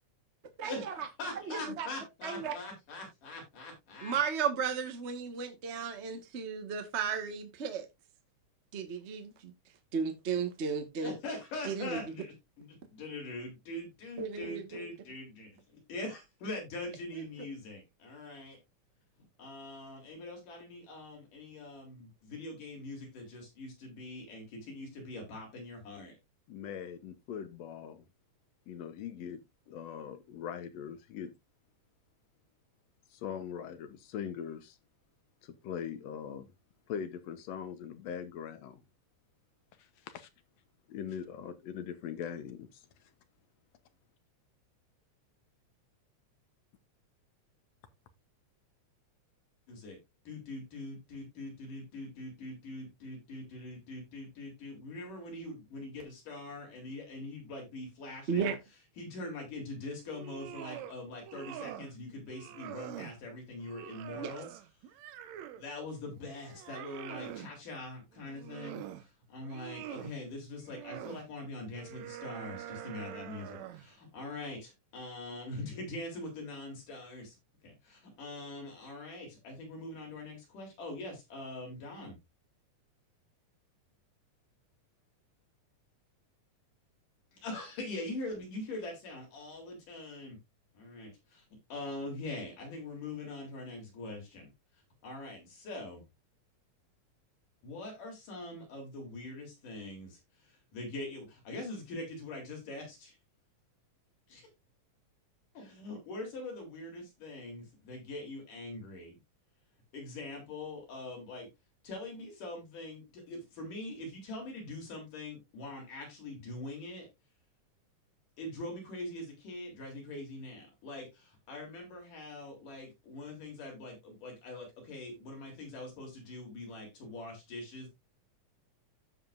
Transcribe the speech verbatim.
Mario Brothers, when you went down into the fiery pits. Do do do do do do do. Yeah, that dungeon-y music. All right. Um, anybody else got any um any um video game music that just used to be and continues to be a bop in your heart? Madden football. You know, he get uh writers, he get songwriters, singers to play uh play different songs in the background in the uh, in the different games. Music. Do do do do do do do do do do do do do do do do. Remember when he when he get a star and he and he'd like be flashing? Yeah. He turned like into disco mode for like uh, like thirty seconds, and you could basically run past everything. You were immortal. That was the best. That little like cha-cha kind of thing. I'm like, okay, this is just like, I feel like I want to be on Dancing with the Stars, just thinking out of that music. All right, um, Dancing with the Non-Stars. Okay, um, all right. I think we're moving on to our next question. Oh yes, um, Don. Yeah, you hear you hear that sound all the time. All right. Okay, I think we're moving on to our next question. All right, so what are some of the weirdest things that get you? I guess this is connected to what I just asked you. What are some of the weirdest things that get you angry? Example of like telling me something. To, if, for me, if you tell me to do something while I'm actually doing it, it drove me crazy as a kid, drives me crazy now. Like, I remember how, like, one of the things I'd, like, like, I, like, okay, one of my things I was supposed to do would be, like, to wash dishes.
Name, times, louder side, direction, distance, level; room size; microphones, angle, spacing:
voice 1, 0.6-1.1 1.3-1.9 2.2-2.5 4.0-7.9 8.7-9.5 9.9-11.1 11.6-12.0 14.2-14.7 17.1-17.2 58.3-58.6 64.2-64.3, right 6 dB, 45° right, 0.9 m, -34 dB
voice 2, 1.2-4.2 11.0-18.6 19.4-26.1 49.7-50.0 50.3-58.5 59.0-64.5 65.6-77.4 77.6-82.2 87.3-90.4 90.8-91.4 91.7-94.5 95.0-96.0 97.6-100.2 100.5-103.1 104.3-104.5 105.6-109.2 109.9-111.5 111.8-117.1 118.4-127.9, left 2 dB, 85° left, 5.1 m, -43 dB
voice 3, 26.5-28.1 28.7-29.4 29.7-31.3 33.1-34.8 35.4-36.5 36.9-38.8 39.8-40.3 40.9-42.9, left 8 dB, 65° left, 2.0 m, -41 dB
sound 1, 60.1-61.0 61.2-61.9 62.3-63.2 63.6-65.7 66.1-67.5 68.2-69.1 69.4-70.2 70.7-71.2 71.8-73.9, right 11 dB, 70° right, 1.9 m, -45 dB
15.0 x 5.1 x 2.5 m
omnidirectional pair, 3.6 m